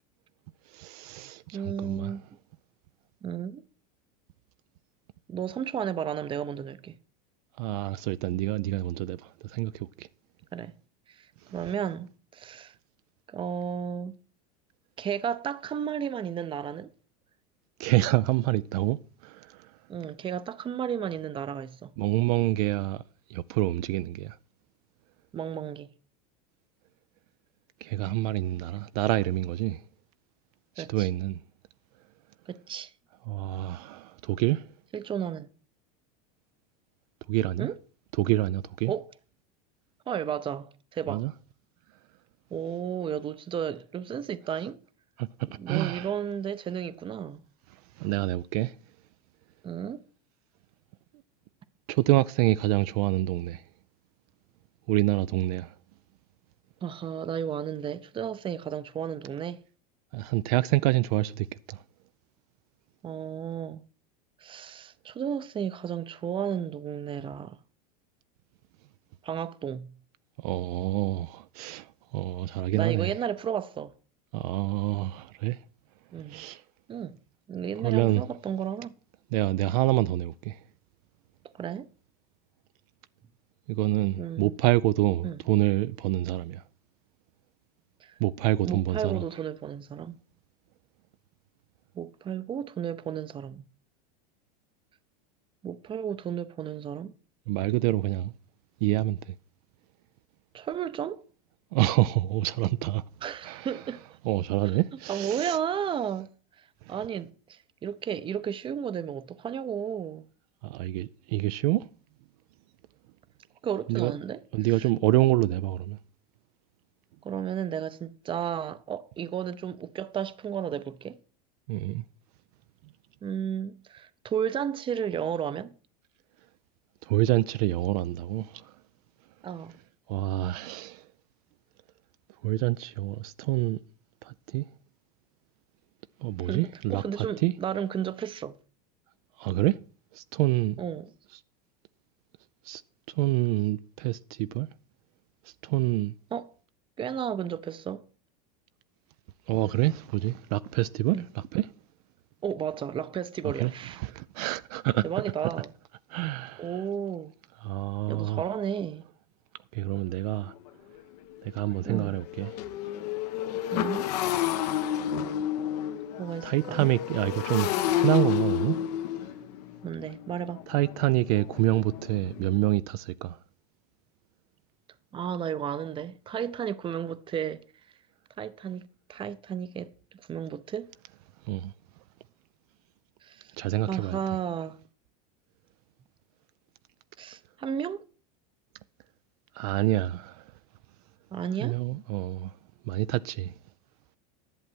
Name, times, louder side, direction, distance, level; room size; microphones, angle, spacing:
voice 1, 0.7-2.1 7.6-10.1 17.8-19.0 19.2-19.7 22.0-23.0 23.3-24.4 27.8-29.8 30.8-31.4 33.3-34.7 37.3-37.7 38.1-38.9 41.1-41.3 45.2-45.3 45.7-46.1 48.0-48.7 51.9-53.6 54.9-55.7 60.1-61.8 70.4-73.1 74.3-75.6 76.3-76.6 77.8-78.2 79.3-80.6 83.7-86.6 88.2-89.2 97.5-98.3 98.8-99.4 101.7-103.0 103.4-103.7 104.3-105.6 106.9-107.0 110.6-111.9 113.9-114.1 114.5-116.0 121.7-122.0 127.1-128.7 130.1-131.0 132.4-133.8 134.2-134.6 136.2-137.5 139.4-139.8 140.1-140.8 142.7-142.8 143.2-144.7 145.6-146.1 149.5-151.7 153.4-153.7 154.0-155.1 156.1-156.7 157.6-158.4 159.7-160.5 161.4-162.6 166.4-168.8 170.7-173.4 181.5-181.7 183.6-184.2 189.6-190.5 191.6-192.5 192.8-193.5, right 17 dB, 65° right, 0.5 m, -27 dB
voice 2, 1.5-2.2 3.2-3.7 5.3-7.0 10.5-10.8 11.1-11.3 11.5-12.7 13.3-14.2 15.0-16.9 19.9-21.9 25.3-25.9 30.8-31.1 32.5-32.9 34.9-35.5 37.6-37.8 38.9-39.0 40.1-41.3 42.5-44.8 45.6-47.4 49.6-50.0 56.8-59.6 63.0-63.8 64.4-67.6 69.2-69.9 72.7-73.9 76.1-76.4 76.9-77.2 77.5-78.9 81.6-81.9 84.2-84.5 85.2-85.4 88.0-88.1 88.6-90.1 91.9-93.6 95.6-97.1 100.5-101.2 103.2-104.0 104.6-104.8 105.1-106.3 106.9-110.3 113.6-114.4 117.2-121.2 123.2-125.7 129.4-129.7 136.4-138.6 140.8-141.1 146.3-146.5 147.0-148.0 151.1-151.2 152.4-154.0 155.0-155.7 156.6-157.3 158.1-159.0 161.8-162.2 163.7-164.1 166.2-166.9 169.8-170.6 175.1-177.6 178.4-180.9 183.2-183.5 183.9-184.8 187.2-188.0 191.3-191.8, right 8 dB, 25° right, 0.6 m, -33 dB
Motorcycle, 160.0-160.1 160.5-160.7 161.0-172.6, left 12 dB, 70° left, 1.2 m, -31 dB
11.0 x 7.2 x 6.1 m
supercardioid pair, 115°, 21 cm